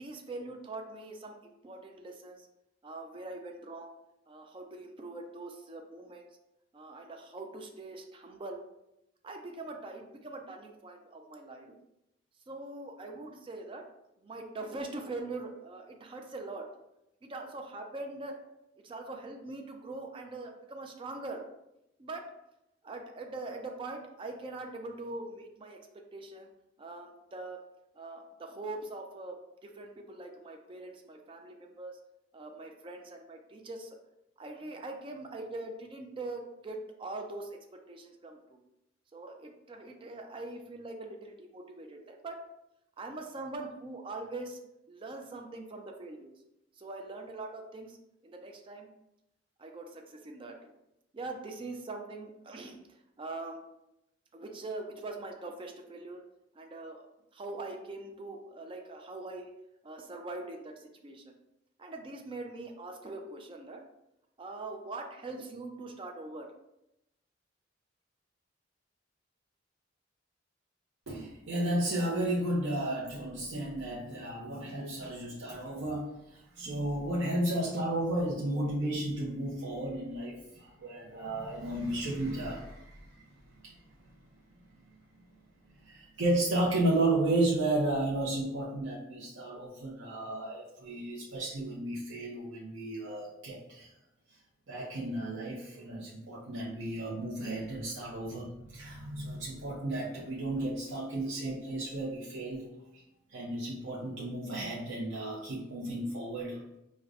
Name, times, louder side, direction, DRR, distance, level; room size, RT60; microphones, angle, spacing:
voice 1, 0.0-2.5 2.8-3.9 4.3-6.2 6.7-8.6 9.2-11.8 12.5-13.9 14.2-16.7 17.2-18.4 18.8-21.5 22.0-22.4 22.8-25.8 26.1-26.5 26.8-27.6 28.0-29.4 29.6-32.0 32.3-34.0 34.4-38.6 39.1-42.5 43.0-44.6 44.9-46.3 46.8-48.0 48.2-48.9 49.6-50.7 51.1-53.6 54.3-56.2 56.5-57.1 57.3-59.5 59.8-61.3 61.8-63.8 64.4-66.5, right 2 dB, 25° right, 3 dB, 0.4 m, -42 dB
voice 2, 71.1-83.3 83.6-83.7 85.8-93.9 94.7-102.7 102.9-103.0 103.3-106.6, right 1 dB, 80° right, -5 dB, 0.6 m, -33 dB
4.8 x 2.1 x 2.4 m, 0.86 s
head